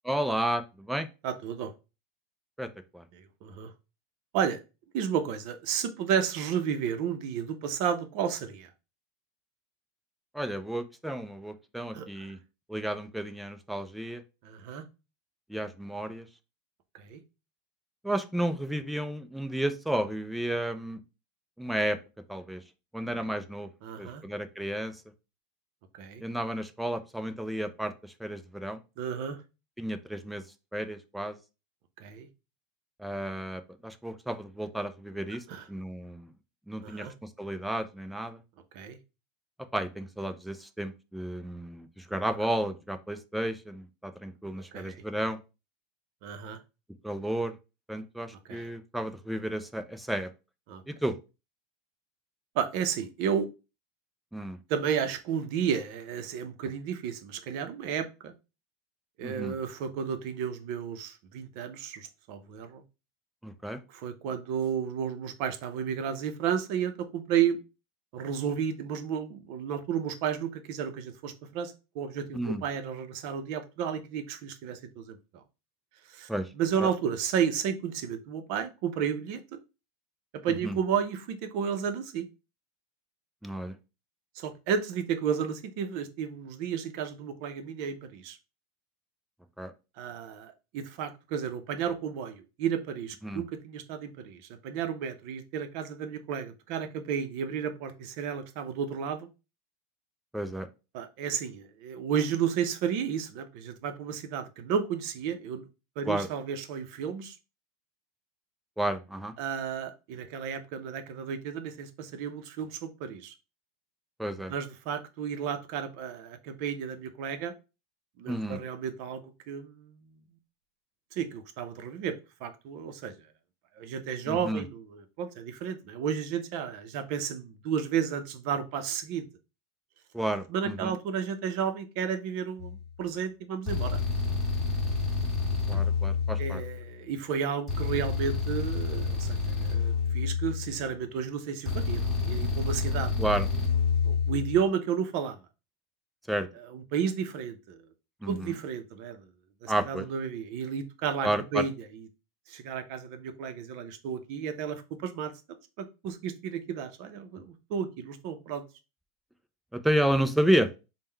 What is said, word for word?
Olá, tudo bem? Está tudo. Espetacular. Aham. Olha, diz-me uma coisa, se pudesses reviver um dia do passado, qual seria? Olha, boa questão, uma boa questão aqui ligada um bocadinho à nostalgia Aham, e às memórias. ok. Eu acho que não revivia um, um dia só, vivia hum, uma época talvez, quando era mais novo, ou seja, Aham, quando era criança, ok. eu andava na escola, principalmente ali a parte das férias de verão, Aham, tinha três meses de férias quase. ok. Ah, pá, acho que eu gostava de voltar a reviver isso, porque não, não tinha Aham, responsabilidades nem nada. ok. Opá, e tenho saudades desses tempos de, de jogar à bola, de jogar Playstation, de estar tranquilo nas Ok. férias de verão, Aham, o calor. Portanto, acho ok. que gostava de reviver essa, essa época. E Ok. tu? Pá, é assim, eu Hum, também acho que um dia é, assim, é um bocadinho difícil, mas se calhar uma época, uhum, eh, foi quando eu tinha os meus vinte anos, se salvo erro, ok. que foi quando os meus, meus pais estavam imigrados em França e então comprei, resolvi, mas mo- na altura os meus pais nunca quiseram que a gente fosse para a França, porque o objetivo do meu Hum, pai era regressar um dia a Portugal e queria que os filhos estivessem todos em Portugal. pois, Mas eu na claro. altura, sem, sem conhecimento do meu pai, comprei o bilhete, apanhei o Uhum, comboio e fui ter com eles a Nancy. olha, Só que antes de ir ter com eles a Nancy, tive, estive uns dias em casa de uma colega minha em Paris. ok. Ah, e de facto, quer dizer, o apanhar o comboio, ir a Paris, que Uhum, nunca tinha estado em Paris, apanhar o metro e ir ter a casa da minha colega, tocar a campainha e abrir a porta e ser ela que estava do outro lado, pois é. pá, é assim, eh, hoje eu não sei se faria isso, né? Porque a gente vai para uma cidade que não conhecia, eu Paris Claro, talvez só em filmes, claro. Aham, ah, e naquela época, na década de oitenta, nem sei se passaria muitos filmes sobre Paris. pois é. Mas de facto, ir lá tocar a, a, a campainha da minha colega eh, foi Uhum, realmente algo que, sim, que eu gostava de reviver, porque de facto, ou seja, a gente é jovem, uhum, não é, pronto, é diferente, não é? Hoje a gente já, já pensa duas vezes antes de dar o passo seguinte, claro. mas naquela Uhum, altura a gente é jovem, quer é viver o presente e vamos embora. claro, claro. Faz parte. Eh, e foi algo que realmente, eh, ou seja, eh, fiz que sinceramente hoje não sei se o faria, porque ir para uma cidade, Claro, o, o idioma que eu não falava, certo. eh, um país diferente, tudo Uhum. diferente, né? da da Ah, cidade pois. onde eu vivia, e ali tocar lá a Claro, claro. campainha e chegar à casa da minha colega e dizer: "Olha, estou aqui", e até ela ficou pasmada, disse: "Então, mas como é que conseguiste vir aqui dar?" "Olha, eu estou aqui, não estou, prontos." Até ela não sabia?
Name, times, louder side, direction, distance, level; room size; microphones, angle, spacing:
voice 1, 0.0-1.1 2.6-3.0 10.3-12.4 12.7-14.2 15.5-16.3 18.0-21.0 21.6-22.0 22.3-22.6 22.9-23.7 24.0-25.0 26.2-28.8 29.8-30.4 30.7-31.4 33.0-36.3 36.7-38.4 39.7-45.4 47.0-47.5 47.9-50.3 50.9-51.2 54.3-54.6 59.2-59.5 63.4-63.8 72.3-72.6 76.3-76.5 76.8-76.9 80.6-80.8 83.4-83.8 89.6-89.7 93.2-93.4 100.3-100.7 106.1-106.3 108.8-109.3 114.2-114.5 118.3-118.6 124.3-124.6 130.1-130.9 135.7-136.6 143.2-143.5 146.3-146.5 148.2-148.6 149.7-150.1 151.2-151.6 159.7-160.7, right 1 dB, ahead, 0.4 m, -32 dB
voice 2, 1.2-1.7 3.1-3.7 4.3-4.6 4.9-8.7 11.9-12.1 14.4-14.8 16.9-17.2 23.8-24.2 25.9-26.2 29.0-29.4 32.0-32.3 35.5-35.6 36.8-37.1 38.7-39.0 44.6-45.0 46.2-46.6 48.5-48.6 50.7-50.8 52.5-53.5 54.7-58.3 59.2-62.8 63.9-67.6 68.1-75.4 76.1-76.3 76.6-79.6 80.4-82.3 84.4-88.4 90.0-99.3 100.9-105.7 106.0-107.4 109.4-113.3 114.5-117.5 118.2-120.2 121.1-122.1 122.4-123.1 123.8-129.3 130.5-134.0 136.4-143.1 144.0-145.4 146.7-147.8 148.3-149.3 149.6-151.7 152.5-155.3 155.8-158.6, right 7 dB, 55° right, 0.6 m, -32 dB
sound 1, 132.6-132.9 133.7-136.9 137.7-140.9 141.7-144.6, left 5 dB, 15° left, 1.8 m, -28 dB
3.6 x 2.1 x 4.4 m
supercardioid pair, 145°, 0 cm